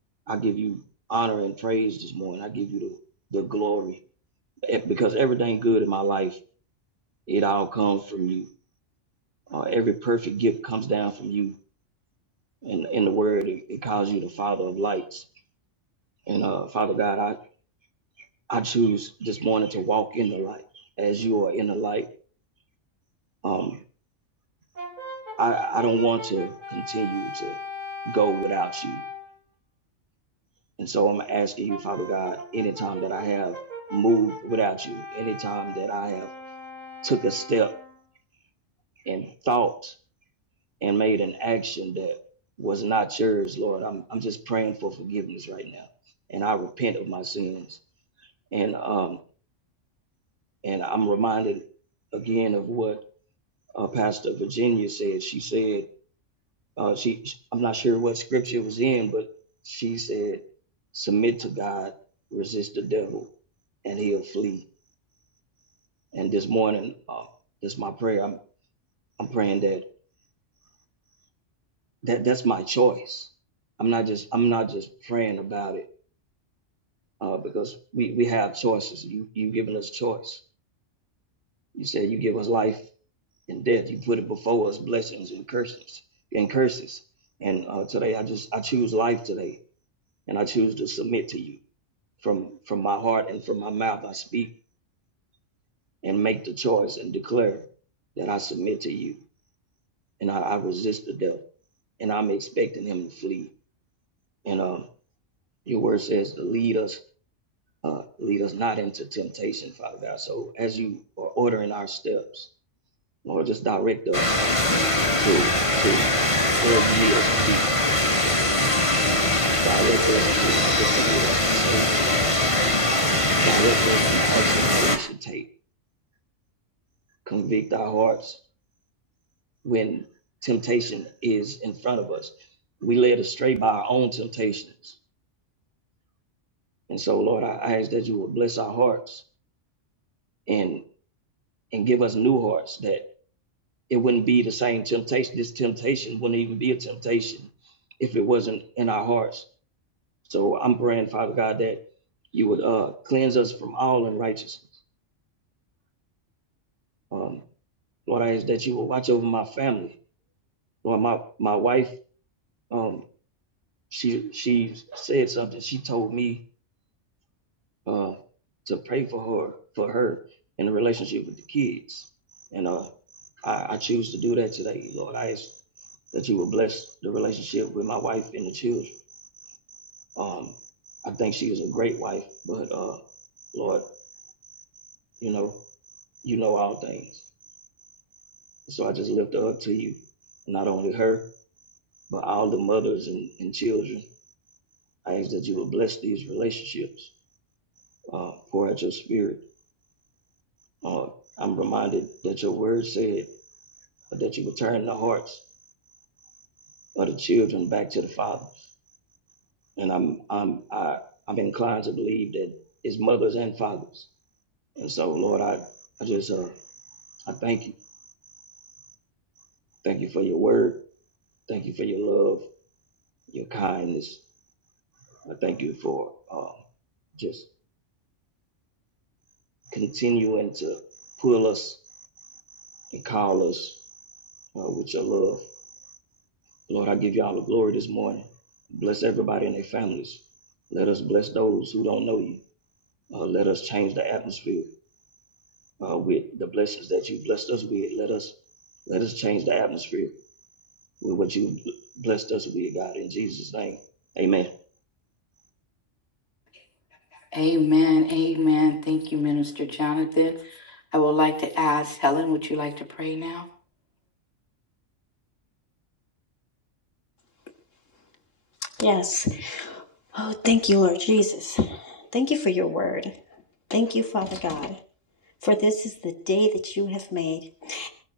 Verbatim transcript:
I give you honor and praise this morning. I give you the, the glory, because everything good in my life, it all comes from you. Uh, every perfect gift comes down from you. And in the word, it, it calls you the Father of lights. And uh, Father God, I I choose this morning to walk in the light as you are in the light. Um, I, I don't want to continue to go without you. And so I'm asking you, Father God, anytime that I have moved without you, anytime that I have took a step and thought and made an action that was not yours, Lord, I'm I'm just praying for forgiveness right now. And I repent of my sins. And um and I'm reminded again of what uh, Pastor Virginia said. She said, uh, she I'm not sure what scripture it was in, but she said, submit to God, resist the devil, and he'll flee. And this morning, uh, this is my prayer. I'm I'm praying that that that's my choice. I'm not just I'm not just praying about it uh, because we, we have choices. You you've given us choice. You said you give us life and death. You put it before us, blessings and curses and curses. And uh, today I just I choose life today, and I choose to submit to you. From from my heart and from my mouth I speak and make the choice and declare that I submit to you, and I, I resist the devil, and I'm expecting him to flee. And um, your word says to lead us, uh, lead us not into temptation, Father God. So as you are ordering our steps, Lord, just direct us to, to where you need us to be. Direct us to what you need us to say. Direct us to the action that we should take. Convict our hearts when temptation is in front of us. We led astray by our own temptations. And so, Lord, I ask that you will bless our hearts and and give us new hearts, that it wouldn't be the same temptation. This temptation wouldn't even be a temptation if it wasn't in our hearts. So I'm praying, Father God, that you would uh, cleanse us from all unrighteousness. Um, Lord, I ask that you will watch over my family. Lord, my, my wife, um, she she said something. She told me uh, to pray for her, for her in the relationship with the kids. And uh, I, I choose to do that today, Lord. I ask that you will bless the relationship with my wife and the children. Um, I think she is a great wife, but uh, Lord, you know, you know all things. So I just lift her up to you, not only her, but all the mothers and, and children. I ask that you will bless these relationships, uh, pour out your spirit. Uh, I'm reminded that your word said that you would turn the hearts of the children back to the fathers. And I'm I'm I, I'm inclined to believe that it's mothers and fathers. And so, Lord, I, I just uh I thank you. Thank you for your word. Thank you for your love, your kindness. I thank you for uh, just continuing to pull us and call us uh, with your love. Lord, I give you all the glory this morning. Bless everybody and their families. Let us bless those who don't know you. Uh, let us change the atmosphere uh, with the blessings that you blessed us with. Let us let us change the atmosphere with what you blessed us with, God. In Jesus' name, amen. Amen. Amen. Thank you, Minister Jonathan. I would like to ask Helen, would you like to pray now? Yes. Oh, thank you, Lord Jesus. Thank you for your word. Thank you, Father God, for this is the day that you have made,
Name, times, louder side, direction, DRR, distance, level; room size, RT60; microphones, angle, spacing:
voice 1, 0.3-0.8 1.1-3.0 3.3-4.0 4.6-6.4 7.3-8.5 9.5-11.5 12.6-15.2 16.3-17.4 18.5-22.1 23.4-23.8 25.4-27.6 28.1-29.0 30.8-33.6 33.9-36.3 37.0-37.7 39.1-39.9 40.8-42.2 42.6-45.9 46.3-47.8 48.5-49.2 50.6-51.6 52.1-53.0 53.7-55.8 56.8-59.3 59.7-60.4 60.9-61.9 62.3-63.3 63.8-64.6 66.1-67.3 67.6-68.4 69.2-69.8 72.0-73.3 73.8-75.9 77.2-80.4 81.7-82.8 83.5-86.0 86.3-87.0 87.4-89.6 90.3-91.6 92.2-94.5 96.0-97.7 98.2-99.1 100.2-101.4 102.0-103.5 104.4-104.9 105.7-107.0 107.8-112.5 113.2-114.4 115.2-117.7 119.6-121.9 123.4-125.4 127.3-128.4 129.6-130.1 130.4-132.3 132.8-134.9 136.9-139.2 140.5-140.8 141.7-143.0 143.9-147.5 148.0-149.4 150.3-151.8 152.3-154.6 157.1-157.4 158.1-159.9 160.8-161.9 162.7-163.0 163.9-166.4 167.9-168.2 168.7-170.2 170.6-172.0 172.5-172.9 173.4-175.5 176.1-178.9 180.2-180.5 181.0-183.0 183.5-183.8 185.2-185.5 186.2-187.1 188.7-190.0 190.5-191.2 192.1-194.1 195.1-197.1 198.0-199.4 200.8-201.1 201.4-203.3 204.1-205.4 207.0-208.7 209.8-211.0 211.3-212.5 212.8-214.1 214.8-215.7 216.0-216.6 217.3-217.7 219.8-220.7 221.5-222.4 223.3-224.2 225.2-226.5 227.1-227.4 229.7-230.8 231.2-231.8 232.9-233.8 234.5-235.4 236.7-238.3 238.7-240.2 240.7-242.4 243.1-244.7 245.8-248.3 248.9-250.1 251.0-251.6 252.0-253.8 254.2-254.5, right 4 dB, 45° right, 10 dB, 1.7 m, -25 dB
Brass instrument, 24.8-29.3 31.7-38.0, left 2 dB, 85° right, 3.6 m, -38 dB
sound 1, 114.1-125.0, left 1 dB, 25° left, 2.7 m, -21 dB
voice 2, 257.3-260.3 260.9-263.5, left 2 dB, 55° left, 5 dB, 3.0 m, -23 dB
voice 3, 268.8-269.8 270.1-273.1 273.7-274.8 275.4-277.9, left 2 dB, 80° left, 7 dB, 2.8 m, -24 dB
26.5 x 15.5 x 3.0 m, 0.40 s
omnidirectional pair, 1.3 m